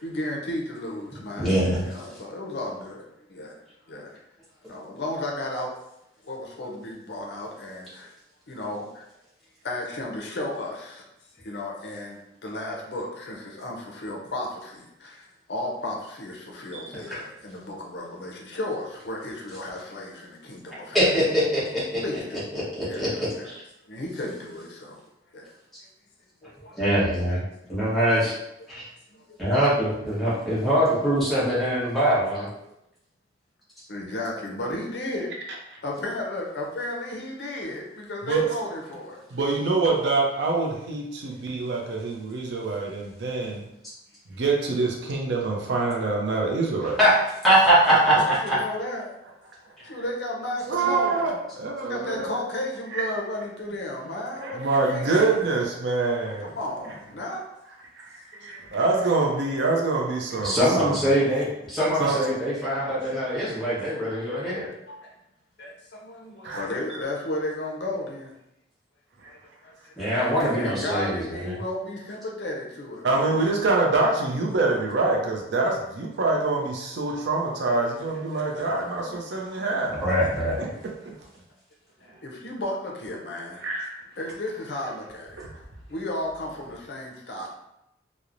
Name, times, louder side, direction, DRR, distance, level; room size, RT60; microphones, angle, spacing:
voice 1, 0.0-1.5 1.8-3.5 3.9-4.2 4.6-5.7 6.2-8.1 8.5-8.9 9.6-11.1 11.3-21.1 21.9-22.5 22.9-23.5 23.9-25.0 25.3-25.4 26.4-26.8 27.3-27.4 27.7-28.0 28.6-28.7 29.1-29.4 33.9-35.3 35.8-39.2 42.4-42.5 47.9-49.1 49.8-51.2 51.9-55.2 56.4-57.5 58.3-58.6 62.8-63.0 63.4-63.8 64.1-64.5 64.9-65.1 65.6-68.3 69.3-73.3 78.3-78.5 82.0-83.7 84.2-85.4 85.9-87.5, left 1 dB, 65° left, -1 dB, 0.5 m, -34 dB
voice 2, 1.4-1.8 16.7-16.9 20.9-22.2 22.5-23.6 26.8-27.4 27.7-28.3 28.7-28.8 29.4-32.5 47.0-48.6 60.4-64.7 70.0-71.6 80.0-80.6, equal, ahead, -10 dB, 0.9 m, -23 dB
voice 3, 39.3-43.6 44.3-47.0 50.7-52.4 52.9-53.0 54.4-56.5 58.0-61.0 62.0-62.2 66.4-66.6 73.0-80.0 80.6-80.7 81.0-81.1 83.6-83.9 85.4-85.5, right 3 dB, 70° right, 0 dB, 0.5 m, -25 dB
3.0 x 2.0 x 2.5 m, 0.84 s
head